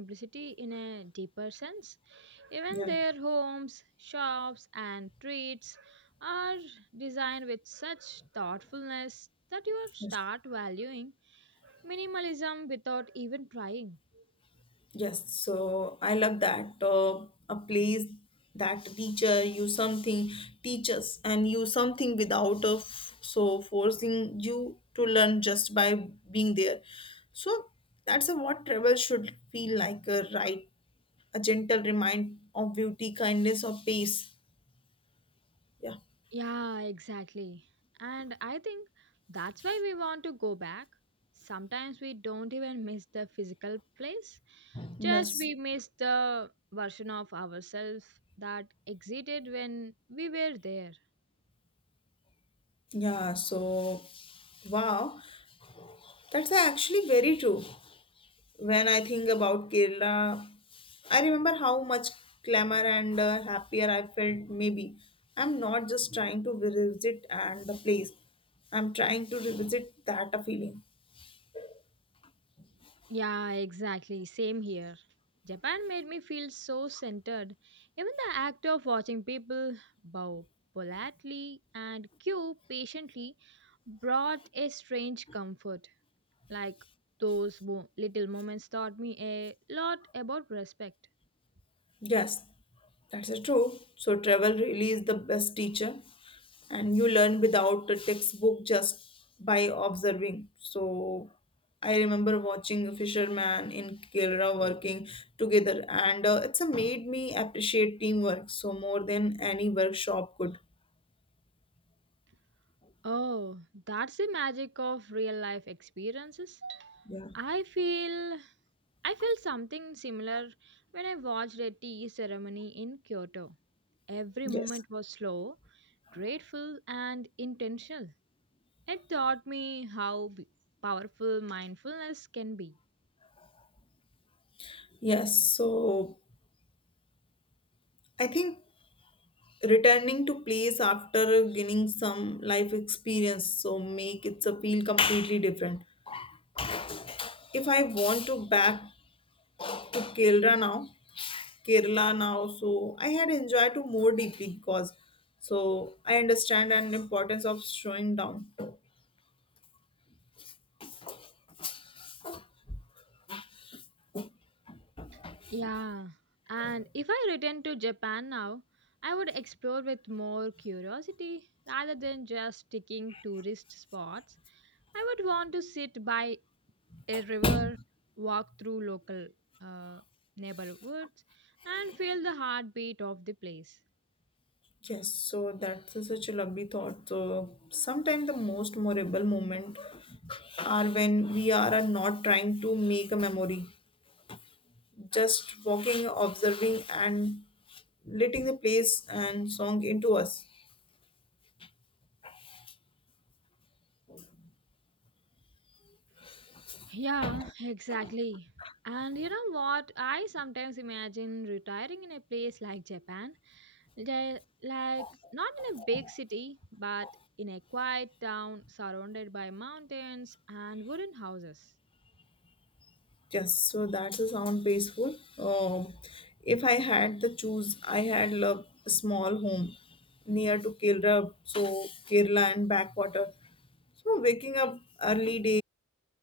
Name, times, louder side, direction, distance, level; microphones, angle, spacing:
voice 1, 0.0-14.2 36.3-37.6 38.0-38.9 39.3-40.9 41.4-48.1 48.4-51.0 73.1-75.0 75.4-80.4 80.8-85.8 86.5-86.8 87.2-90.9 113.0-117.1 117.3-118.5 119.0-123.5 124.1-125.6 126.1-128.1 128.9-130.4 130.8-132.7 165.5-166.1 166.5-168.6 169.0-174.2 174.5-174.6 174.9-176.4 177.1-177.8 178.2-179.3 179.6-180.0 180.4-181.1 181.6-183.8 206.9-208.5 208.8-215.1 215.3-217.1 217.4-221.7, right 3 dB, 55° right, 7.6 m, -35 dB
voice 2, 14.9-18.2 18.5-27.7 28.1-30.7 31.3-34.3 35.8-36.0 44.8-45.3 52.9-54.4 54.6-55.4 55.8-57.8 58.6-60.6 61.0-62.2 62.4-65.0 65.4-68.1 68.7-70.8 71.5-71.7 92.0-92.4 93.1-96.4 96.7-99.0 99.4-101.3 101.8-110.6 117.1-117.4 124.5-124.7 134.6-136.1 138.2-138.6 139.6-148.9 149.6-154.9 155.4-158.8 160.8-161.3 161.6-162.4 163.3-163.8 164.1-164.3 164.7-165.5 166.6-166.7 176.9-177.0 177.4-177.7 184.8-193.7 194.3-194.4 195.0-197.4 198.1-200.4 202.2-202.6 204.1-204.2 206.2-206.4 206.7-206.8 207.2-207.4 208.6-208.7 215.0-215.1 217.0-217.1 223.3-229.8 230.3-233.3 234.1-235.6, left 2 dB, 25° left, 5.2 m, -29 dB
head